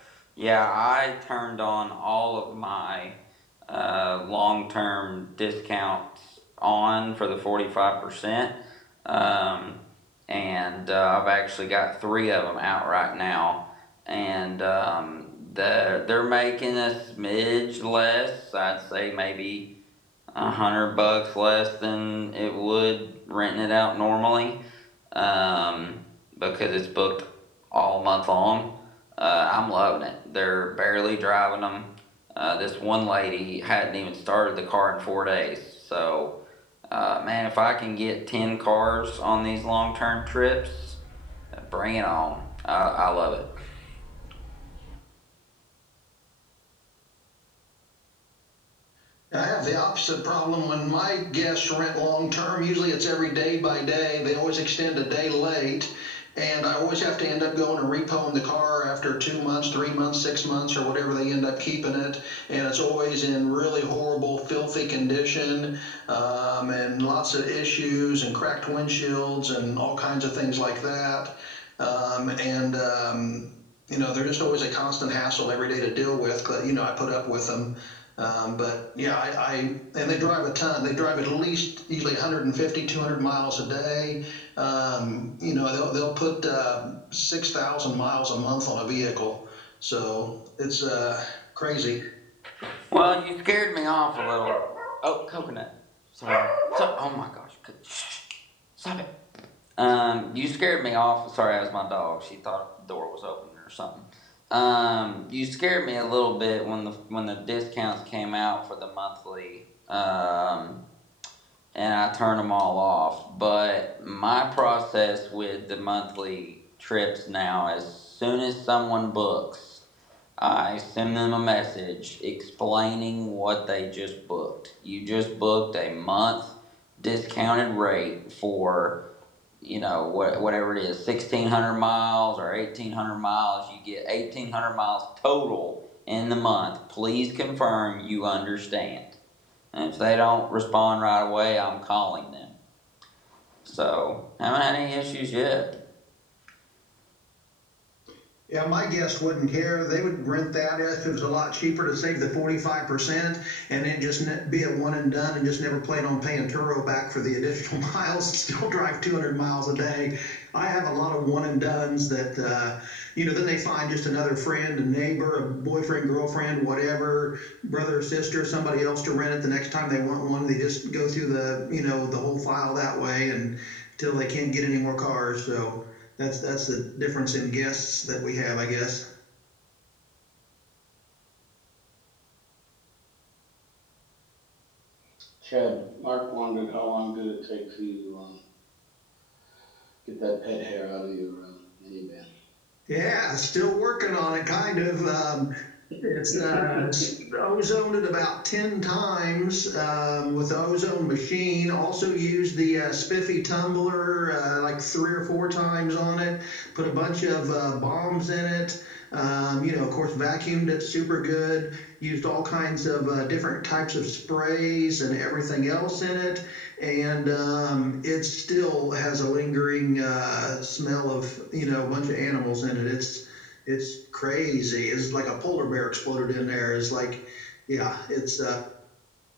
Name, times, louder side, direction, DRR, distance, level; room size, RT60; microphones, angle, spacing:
voice 1, 0.4-3.1 3.7-6.3 6.6-8.8 9.0-9.7 10.3-13.6 14.1-19.6 20.3-24.8 25.2-26.0 26.4-27.1 27.7-28.7 29.2-31.8 32.4-36.3 36.9-40.9 41.7-43.9 92.6-95.7 96.2-97.5 97.8-98.4 98.8-99.0 99.8-102.6 102.9-103.9 104.5-109.6 109.9-110.8 111.7-116.5 116.8-119.8 120.4-124.5 124.8-126.5 127.0-128.9 129.6-135.7 136.1-139.0 139.7-142.5 143.7-145.7, equal, ahead, 0 dB, 0.4 m, -26 dB
sound 1, 38.8-44.9, equal, 30° left, 1.2 m, -40 dB
voice 2, 49.3-73.4 73.9-90.3 90.6-92.1 148.5-175.7 176.2-179.1 192.9-195.6 196.0-228.6, left 2 dB, 55° left, -1 dB, 0.7 m, -26 dB
voice 3, 185.4-188.4 189.5-192.3 196.3-197.1, right 2 dB, 50° right, -2 dB, 0.5 m, -31 dB
3.2 x 2.7 x 2.3 m, 0.77 s
head